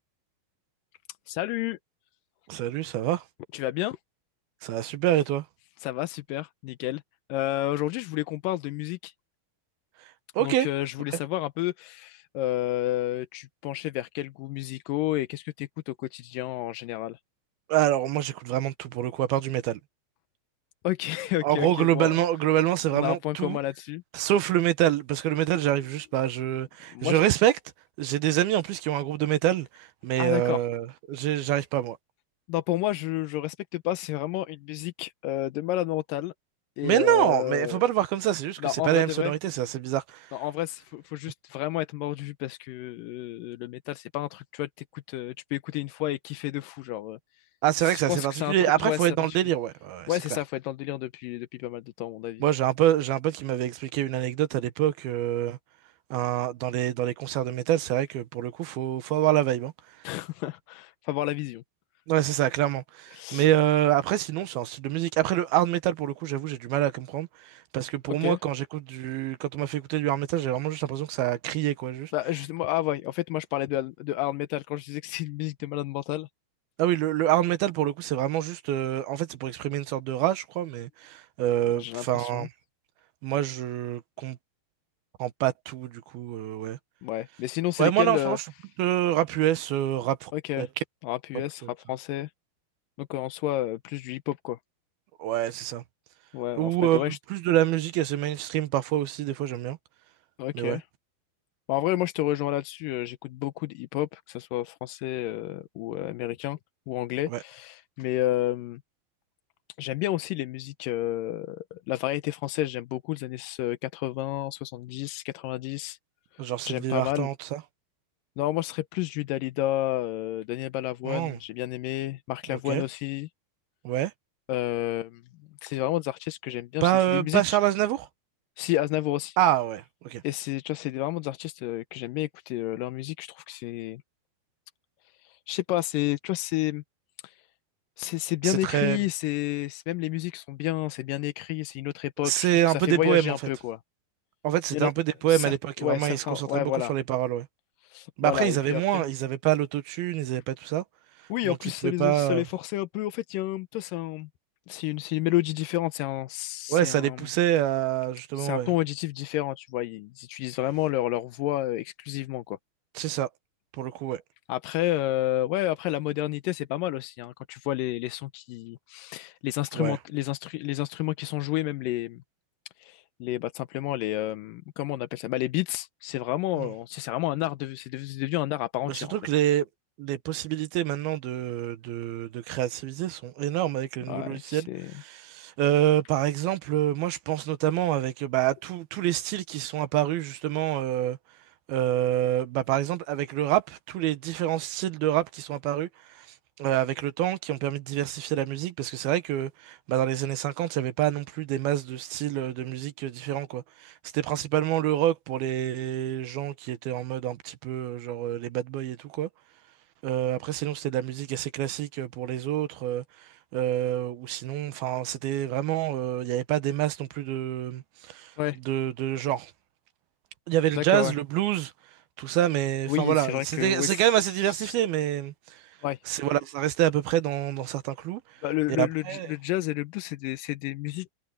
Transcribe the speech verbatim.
Salut, Salut, ça va? tu vas bien? Ça va super et toi? Ça va, super, nickel. Euh, aujourd'hui, je voulais qu'on parle de musique. Ok. Donc, euh, je voulais Ouais. savoir un peu, euh, tu penchais vers quels goûts musicaux et qu'est-ce que tu écoutes au quotidien en général? Alors moi j'écoute vraiment de tout pour le coup, à part du métal. Ok, ok, En gros, ok, bon, globalement, globalement, c'est on a un vraiment point tout, commun là-dessus. sauf le métal. Parce que le métal, j'arrive juste pas. Je, Moi, je je... respecte. J'ai des amis en plus qui ont un groupe de métal, mais Ah, d'accord. euh, j'ai- j'arrive pas moi. Non, pour moi, je, je respecte pas, c'est vraiment une musique euh, de malade mental. Et Mais non, mais faut euh, pas le voir comme ça. C'est juste que non, c'est en pas la vrai même de vrai, sonorité, c'est assez bizarre. non, en vrai, c'est- faut, faut juste vraiment être mordu parce que euh, le métal, c'est pas un truc, tu vois, t'écoutes, euh, tu peux écouter une fois et kiffer de fou, genre. euh, Ah, c'est vrai que Je c'est assez pense que c'est un particulier. truc, Après, ouais, faut être c'est dans le particulier. délire, ouais. Ouais, ouais, Ouais, c'est c'est ça, clair. faut être dans le délire depuis, depuis pas mal de temps, à mon avis. Moi, j'ai un peu, j'ai un pote qui m'avait expliqué une anecdote à l'époque. euh, un- dans les, dans les concerts de métal, c'est vrai que pour le coup, faut, faut avoir la vibe, hein. Faut avoir la vision. Ouais, c'est ça, clairement. Mais euh, après, sinon, c'est un style de musique. Après, le hard metal, pour le coup, j'avoue, j'ai du mal à comprendre. Parce que pour moi, Ok. quand j'écoute du... quand on m'a fait écouter du hard metal, j'ai vraiment juste l'impression que ça criait, quoi, juste. Bah, justement, ah ouais, en fait, moi, je parlais de, de hard metal quand je disais que c'est une musique de malade mental. Ah oui, le, le hard metal, pour le coup, c'est vraiment juste... euh, En fait, c'est pour exprimer une sorte de rage, je crois, mais... euh, J'ai Enfin, l'impression. moi, je comprends pas tout, du coup, euh, ouais. Ouais. Mais sinon, c'est Ouais, moi, là, lesquels? en ce moment, euh, je suis plus euh, rap U S, euh, rap Ok. français, Rap rock, U S, euh, rap français. Donc, en soi, euh, plus du hip-hop, quoi. ouais, c'est ça. Ouais, en Ou vrai, de euh, vrai, je- plus de la musique assez mainstream, parfois aussi, des fois, j'aime bien. Mais Ok. ouais. Bah, en vrai, moi, je te rejoins là-dessus. euh, J'écoute beaucoup de hip-hop, que ce soit français euh, ou euh, américain ou anglais. Ouais. Mais euh, j'aime bien aussi les musiques, euh, la variété française, j'aime beaucoup les années euh, quatre-vingts, soixante-dix, quatre-vingt-dix, Genre j'aime Sylvie pas mal. Vartan, tout ça. Non, moi ce serait plus du Dalida, euh, Daniel Balavoine, Oh, j'ai bien aimé, Marc Lavoine ok. aussi. Ouais. Euh, c'est vraiment des artistes que j'aime bien, c'est Pas, c'est des euh, pas musiques, Charles Aznavour? si Aznavour aussi. Ah ouais, ok. Et c'est, tu vois, c'est vraiment des artistes euh, que j'aime bien écouter euh, leur musique, je trouve que c'est, je sais pas, c'est, tu vois, c'est, c'est c'est bien C'est très... écrit, c'est c'est- même les musiques sont bien, c'est bien écrit, c'est une autre époque, je trouve C'est que un ça peu fait des voyager poèmes, en un peu, fait. quoi. En fait, Et c'était un là, peu des poèmes à ça, l'époque. ouais, Vraiment, ça ils se sent, concentraient ouais, beaucoup sur voilà, les paroles, ouais. Bah après, voilà. ils Et avaient puis moins, après, ils avaient pas l'autotune, ils avaient pas tout ça. oui, en Donc, plus, ils ça pouvaient les, ça pas... les forçait un peu. En fait, il y a un, toi, c'est un, c'est une, c'est une mélodie différente, c'est un, Ouais, c'est ça les un, poussait à... c'est Justement, un ouais. ton auditif différent, tu vois. Ils, ils utilisent vraiment leur, leur voix euh, exclusivement, quoi. C'est ça. Pour le coup, ouais. Après, euh, ouais, après la modernité, c'est pas mal aussi, hein, quand tu vois les, les sons qui, les instruments, Ouais. les instru- les instruments qui sont joués, même les, les, bah, tout simplement les, euh, comment on appelle ça? Bah, les beats, c'est Mm. vraiment, c'est c'est vraiment un art de, c'est devenu c'est devenu un art à part Bah, entière, en surtout que fait. les... les possibilités maintenant de... De... de créativité sont énormes avec les nouveaux Ouais, logiciels. c'est, Euh, par exemple, euh, moi je pense notamment avec euh, bah, tous tous les styles qui sont apparus justement, euh, euh, bah, par exemple avec le rap, tous les différents styles de rap qui sont apparus euh, avec le temps, qui ont permis de diversifier la musique, parce que c'est vrai que bah, dans les années cinquante, il n'y avait pas non plus des masses de styles euh, de musique euh, différents, quoi. C'était principalement le rock pour les gens qui étaient en mode un petit peu euh, genre euh, les bad boys et tout, quoi. Euh, après, sinon, c'était de la musique assez classique euh, pour les autres. euh, euh, ou sinon, enfin, c'était vraiment. euh, Il n'y avait pas des masses non plus de, ouais, de, de genre. Il y avait le d'accord, jazz, ouais. le blues, tout ça, mais enfin Oui, c'est voilà. vrai que C'était, oui, c'est quand même assez diversifié, mais ouais. c'est voilà, ça restait à peu près dans, dans certains clous. Bah, le, Et le, le j- après, le jazz et le blues, c'est des, c'est des musiques.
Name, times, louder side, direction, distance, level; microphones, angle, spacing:
voice 1, 1.3-1.8 3.5-4.0 5.8-7.0 7.3-9.1 10.4-17.2 20.8-22.2 22.9-24.0 26.9-27.2 30.2-30.6 32.5-36.3 36.8-37.8 38.6-39.3 40.3-47.2 47.8-49.4 50.1-52.4 60.0-61.6 63.1-63.5 68.2-68.4 72.1-76.3 81.7-82.5 87.0-88.4 90.3-90.7 91.0-92.3 93.0-94.6 96.3-97.2 100.4-100.8 101.7-106.6 106.9-108.8 109.8-116.0 116.3-117.3 118.4-123.3 124.5-125.2 125.6-127.6 128.6-129.4 130.2-134.0 135.2-136.8 137.2-137.4 138.0-143.8 144.7-144.9 145.3-146.9 147.8-149.0 151.3-154.3 154.7-157.3 158.4-162.6 164.5-172.2 172.8-179.1 184.1-184.9 218.4-218.6 220.8-221.1 222.9-224.7 225.8-226.0 228.4-231.1, left 16 dB, 75° left, 2.2 m, -30 dB
voice 2, 2.5-3.2 4.6-5.4 10.4-10.7 17.7-19.8 21.4-23.6 24.1-27.5 28.0-32.0 36.8-40.3 47.6-50.4 52.4-55.6 56.1-59.7 62.1-72.1 76.8-82.5 83.2-84.4 85.2-86.8 87.8-88.4 88.8-90.3 90.6-90.7 95.2-95.8 96.6-97.0 97.3-99.8 100.5-100.8 107.3-107.4 116.4-117.6 121.1-121.4 122.7-122.8 123.8-124.1 126.8-128.1 129.4-130.2 138.4-139.0 142.2-143.4 144.4-146.6 146.9-147.5 148.2-150.8 151.4-151.6 151.8-152.4 156.7-158.7 163.0-163.3 163.8-164.2 169.7-170.0 176.6-176.7 178.9-179.7 180.0-184.7 185.0-191.2 191.7-195.9 196.6-209.3 210.0-213.0 213.5-218.3 218.7-219.5 220.5-221.7 222.2-225.3 226.1-228.2 228.8-229.3, right 13 dB, 80° right, 2.9 m, -26 dB
omnidirectional pair, 4.3 m